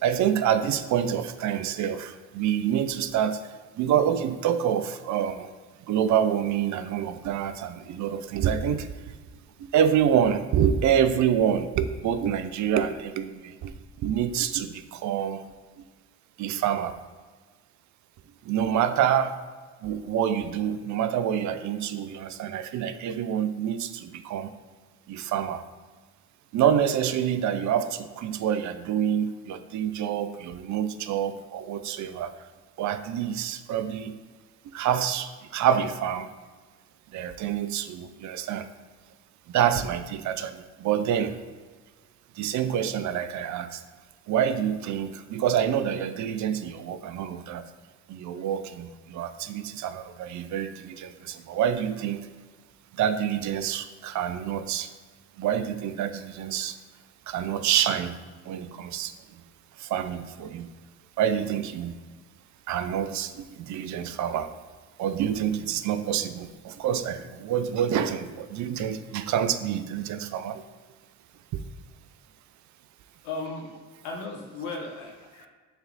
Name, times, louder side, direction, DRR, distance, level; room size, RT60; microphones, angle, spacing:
voice 1, 0.0-5.5 5.9-9.2 9.6-15.4 15.8-15.9 16.4-17.0 18.4-19.4 19.8-24.5 25.1-25.6 26.5-32.4 32.8-34.1 34.6-36.3 37.1-38.7 39.5-41.4 42.4-43.8 44.3-47.7 48.1-52.3 52.9-54.9 55.4-56.8 57.3-58.2 58.5-59.4 59.8-60.7 61.2-62.0 62.7-64.5 65.0-70.6 71.5-71.6, right 9 dB, 60° right, 11 dB, 0.5 m, -27 dB
voice 2, 73.2-73.6 74.0-75.5, left 3 dB, 85° left, 0 dB, 1.2 m, -35 dB
6.9 x 3.4 x 4.0 m, 1.4 s
supercardioid pair, 60°, 33 cm